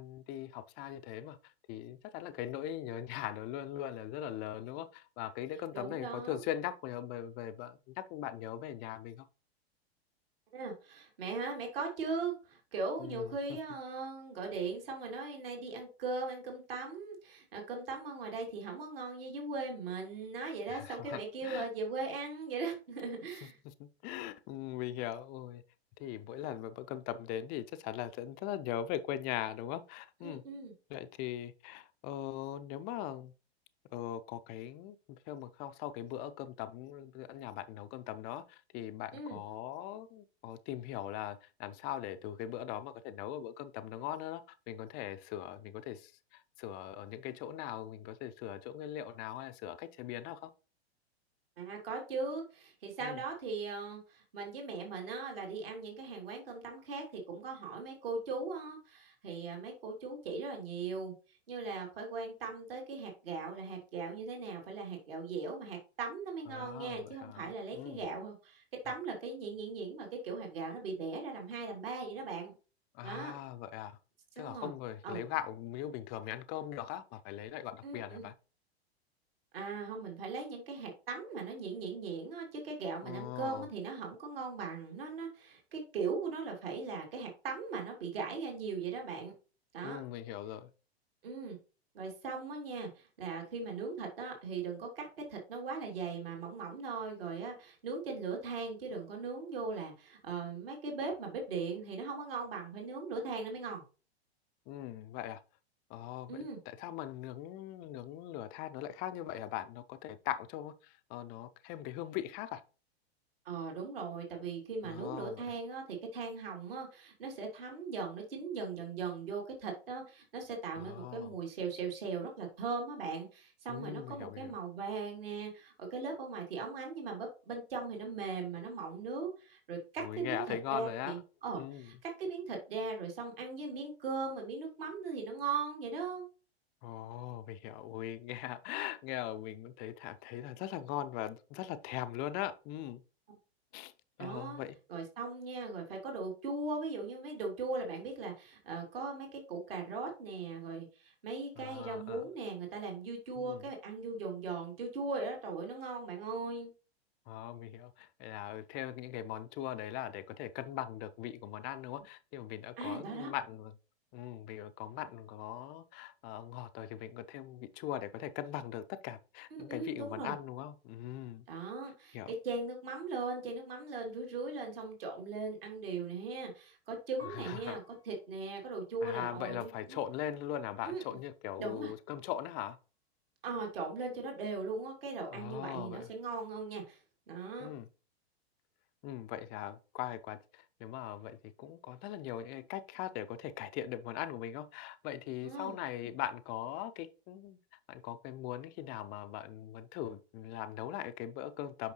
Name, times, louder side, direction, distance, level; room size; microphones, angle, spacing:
voice 1, 0.0-1.4 1.7-9.2 13.0-13.3 20.7-21.7 23.6-25.6 26.0-30.4 30.9-33.3 33.9-35.0 35.3-50.5 53.0-53.2 66.5-68.0 72.9-74.0 74.4-78.3 83.0-83.7 89.8-90.7 104.7-105.4 105.9-112.6 114.8-115.4 120.8-121.3 123.7-124.5 130.0-131.1 131.6-131.9 136.8-143.0 143.7-143.9 144.2-144.8 151.6-152.2 153.4-153.6 157.3-163.7 164.1-171.4 172.1-172.3 177.3-177.8 179.0-182.8 185.3-186.1 187.6-187.9 189.0-197.6 197.9-201.9, left 12 dB, 30° left, 0.6 m, -40 dB
voice 2, 5.7-6.4 10.5-23.6 30.2-30.7 39.1-39.4 51.6-61.1 61.5-72.5 73.0-73.3 74.4-74.7 75.0-75.3 77.8-78.3 79.5-89.3 89.7-90.0 91.2-91.6 91.9-103.8 106.3-106.6 113.4-115.8 116.1-136.2 144.2-144.6 144.9-156.7 162.8-163.3 169.5-170.3 171.5-180.0 180.8-181.0 181.6-181.9 183.4-187.0 187.3-187.7 195.4-195.8, right 4 dB, 60° right, 2.8 m, -39 dB
Piano, 177.2-179.9 180.6-181.3, left 6 dB, 80° right, 2.7 m, -57 dB
8.6 x 5.7 x 3.0 m
figure-of-eight pair, 100°, 32 cm